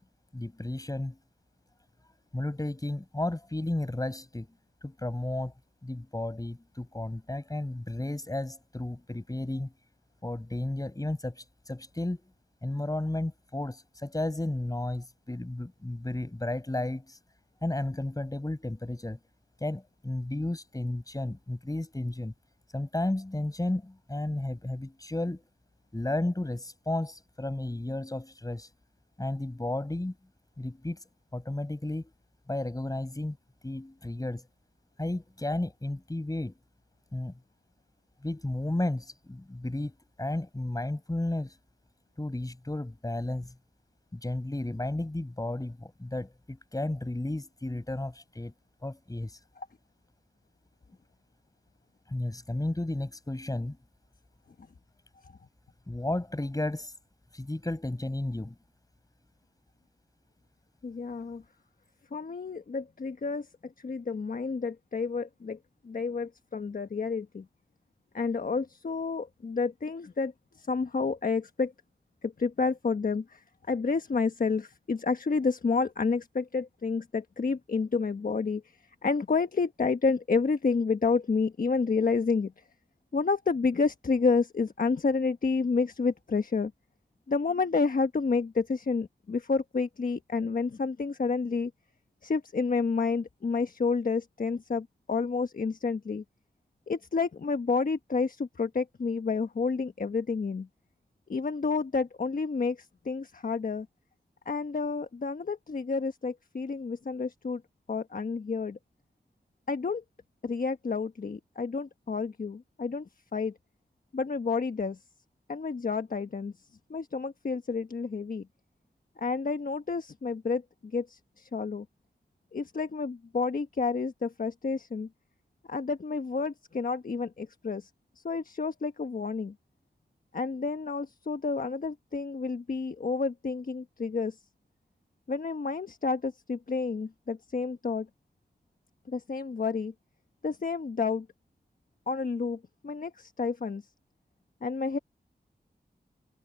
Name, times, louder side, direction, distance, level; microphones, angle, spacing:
voice 1, 0.3-1.2 2.3-4.5 4.8-5.5 5.8-9.7 10.2-12.3 12.6-17.2 17.6-19.2 19.6-22.3 22.7-25.4 25.9-28.7 29.2-30.2 30.6-31.0 31.3-32.1 32.5-33.4 33.6-34.5 35.0-36.5 37.1-37.3 38.2-41.5 42.2-43.5 44.1-48.5 48.8-49.4 52.1-53.8 55.9-56.9 57.3-58.5, left 1 dB, 20° left, 7.9 m, -33 dB
voice 2, 60.8-61.4 62.1-65.6 65.8-67.4 68.1-71.7 72.2-78.6 79.0-82.5 83.1-86.7 87.3-91.7 92.2-96.2 96.9-100.7 101.3-103.9 104.4-107.6 107.9-108.8 109.7-110.0 110.4-113.5 114.1-115.0 115.5-116.5 116.9-118.5 119.2-121.8 122.5-125.1 125.7-127.9 128.2-129.5 130.3-134.4 135.3-138.1 139.1-139.9 140.4-141.3 142.1-143.8 144.6-145.0, left 4 dB, 55° left, 1.3 m, -30 dB
wide cardioid pair, 70°, 17 cm